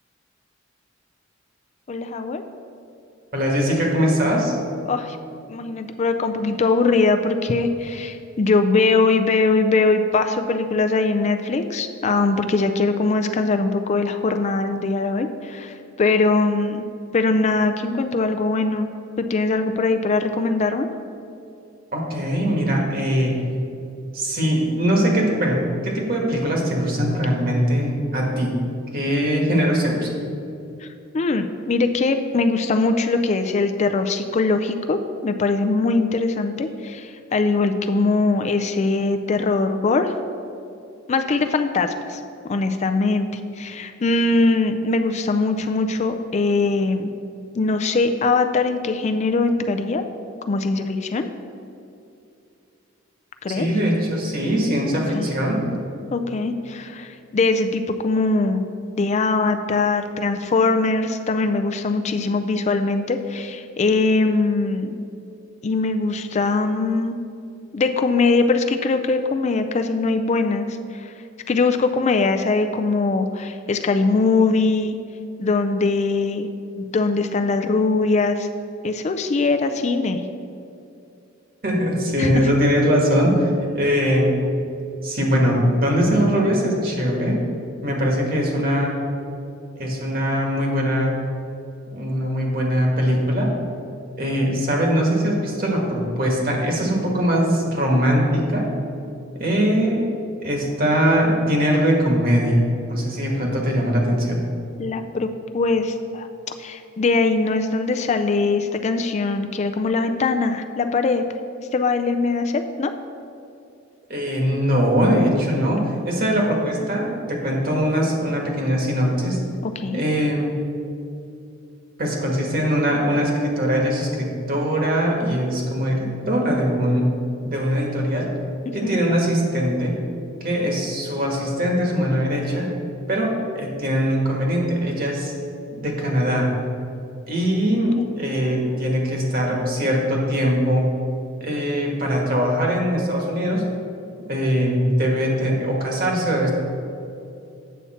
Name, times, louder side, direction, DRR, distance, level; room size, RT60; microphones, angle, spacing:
voice 1, 1.9-2.4 4.9-5.2 5.5-16.8 17.1-18.9 19.2-20.9 31.1-35.0 35.2-40.1 41.1-42.2 42.5-43.3 43.6-47.1 47.6-50.0 50.5-51.3 53.4-53.7 54.9-55.3 56.1-58.7 59.0-65.0 65.6-67.2 67.7-71.1 71.5-75.0 75.4-76.5 76.8-78.5 78.8-80.2 82.2-82.3 104.8-106.3 106.6-111.2 111.7-112.9 119.6-120.0 128.8-129.0 138.0-138.1, left 3 dB, 35° left, 8 dB, 0.4 m, -21 dB
voice 2, 3.3-4.5 21.9-23.3 24.1-28.5 28.9-30.2 53.6-55.6 81.6-84.3 85.0-87.4 87.8-88.9 89.8-91.1 91.9-93.5 94.2-98.7 99.4-100.0 100.4-102.6 102.9-104.4 114.1-119.4 119.9-120.5 122.0-127.1 127.5-128.3 128.7-129.9 130.4-132.7 133.1-135.3 135.7-136.5 137.3-140.9 141.4-143.6 144.3-146.5, equal, 50° right, -1 dB, 1.6 m, -21 dB
8.4 x 6.9 x 4.3 m, 2.6 s
head